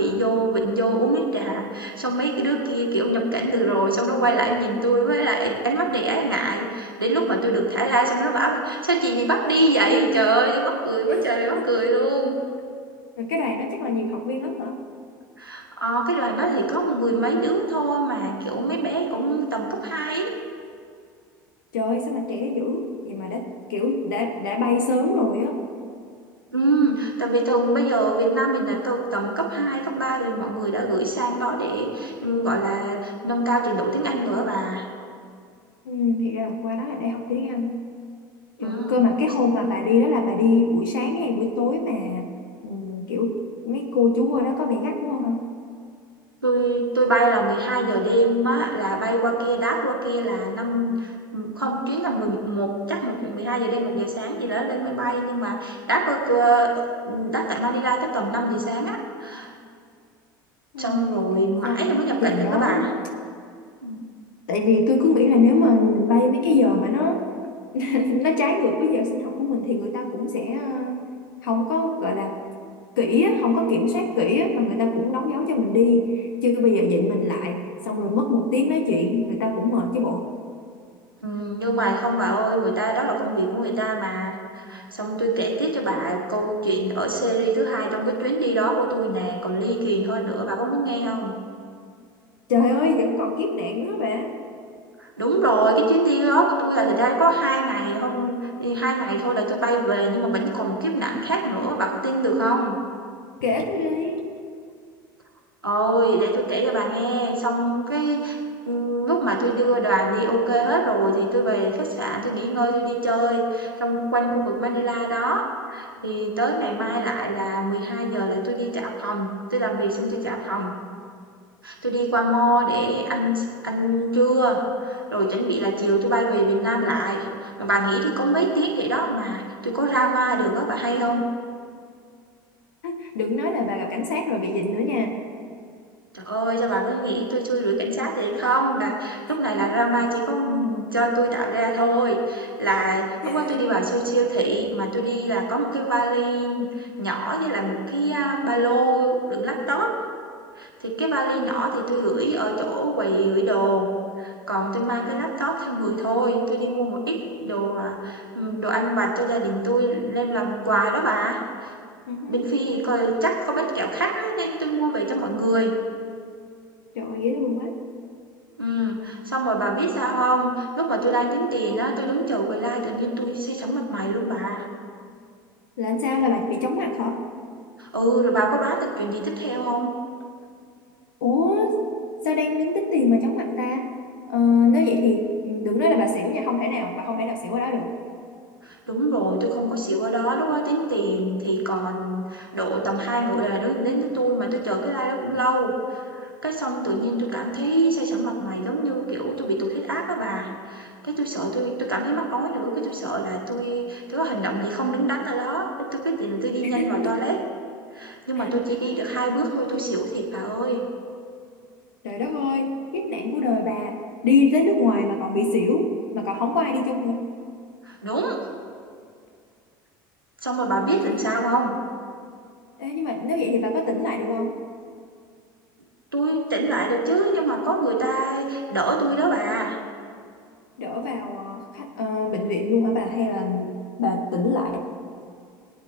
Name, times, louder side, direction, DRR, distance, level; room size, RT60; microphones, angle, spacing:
voice 1, 0.0-12.4 15.4-20.3 26.5-34.8 38.6-39.0 46.4-56.7 57.0-59.5 60.8-62.9 63.8-64.0 81.2-91.3 95.0-102.8 105.6-108.4 108.6-120.7 121.6-131.3 136.1-149.9 150.6-153.9 154.2-161.7 162.3-165.7 168.6-174.6 177.8-180.0 188.6-207.4 207.9-210.8 217.9-218.4 220.4-221.8 226.1-229.8, right 2 dB, 90° right, 1 dB, 1.4 m, -23 dB
voice 2, 13.2-14.7 21.7-25.6 35.8-37.8 38.6-42.3 42.6-45.5 60.7-61.2 61.6-62.9 64.5-67.2 67.7-71.0 71.4-72.4 73.0-80.2 92.5-94.3 103.4-104.2 132.8-135.1 143.2-143.7 162.1-162.5 166.9-167.7 175.8-177.2 181.2-181.8 182.2-183.9 184.3-187.9 206.7-207.1 208.4-208.5 212.0-214.0 214.2-217.3 221.0-221.2 222.8-224.5 230.8-234.8, left 3 dB, 70° left, 4 dB, 1.5 m, -23 dB
21.5 x 9.4 x 2.8 m, 2.2 s
figure-of-eight pair, 65°, 11 cm